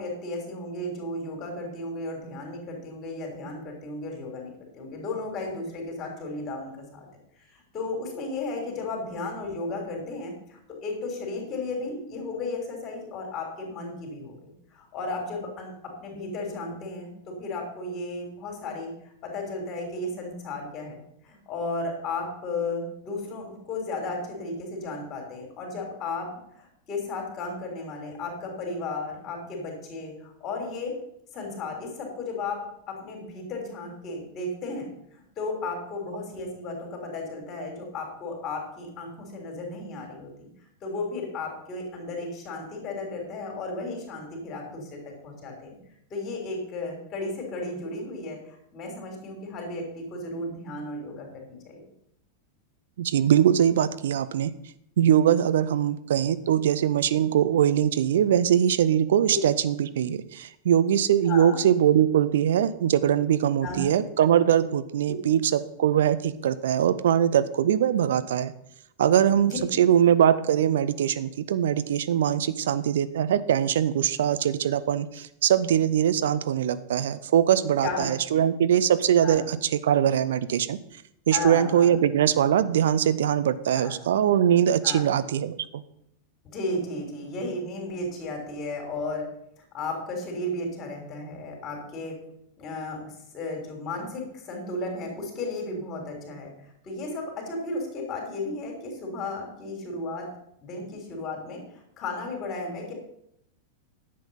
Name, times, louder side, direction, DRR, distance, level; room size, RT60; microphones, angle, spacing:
voice 1, 0.0-7.1 7.4-18.9 19.2-26.3 26.6-30.9 31.3-40.5 40.8-45.8 46.1-51.8 59.3-59.4 61.3-61.6 63.6-63.9 65.1-65.2 69.4-69.8 77.8-78.4 79.2-79.4 81.3-82.0 83.7-84.0 84.8-85.0 86.4-89.2 89.7-92.2 92.6-96.5 96.8-100.3 100.6-101.6 102.0-102.9, left 2 dB, 35° left, 1 dB, 3.6 m, -34 dB
voice 2, 53.0-54.5 55.0-68.5 69.0-80.8 81.3-85.8, right 9 dB, 60° right, 14 dB, 0.6 m, -22 dB
10.5 x 7.8 x 5.6 m, 0.75 s
figure-of-eight pair, 90°, 0 cm